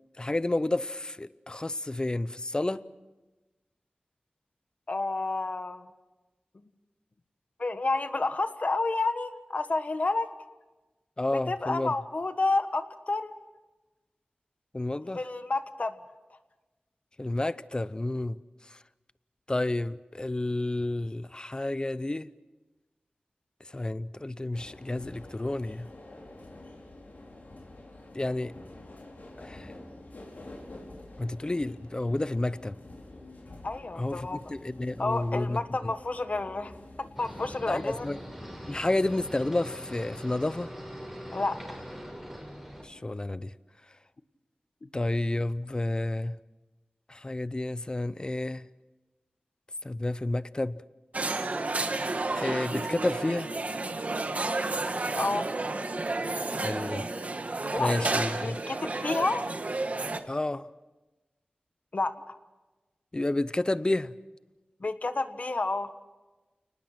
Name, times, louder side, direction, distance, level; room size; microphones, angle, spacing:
voice 1, 0.2-2.8 11.2-11.9 14.7-15.2 17.2-18.4 18.7-18.8 19.5-22.3 23.6-25.9 28.1-28.5 29.4-29.7 31.2-32.8 34.0-35.9 37.7-38.2 38.7-40.7 42.8-43.5 44.9-46.4 47.1-48.6 49.8-50.8 52.3-53.5 56.6-57.1 57.8-58.6 60.3-60.7 63.1-64.1, left 2 dB, 30° left, 0.7 m, -30 dB
voice 2, 4.9-5.9 7.6-10.3 11.5-13.3 15.1-15.9 33.6-34.4 35.0-36.7 37.0-38.1 41.3-41.6 44.8-44.9 55.1-55.5 57.7-58.1 58.4-59.4 61.9-62.1 64.8-65.9, left 3 dB, 55° left, 1.4 m, -30 dB
Train Tube Int Slow Down Doors Open, 24.5-39.4, left 2 dB, 70° left, 5.2 m, -48 dB
sound 1, 37.1-42.8, equal, 5° right, 5.5 m, -42 dB
sound 2, 51.1-60.2, right 2 dB, 50° right, 1.5 m, -31 dB
29.5 x 19.5 x 6.0 m
wide cardioid pair, 80°, 3 cm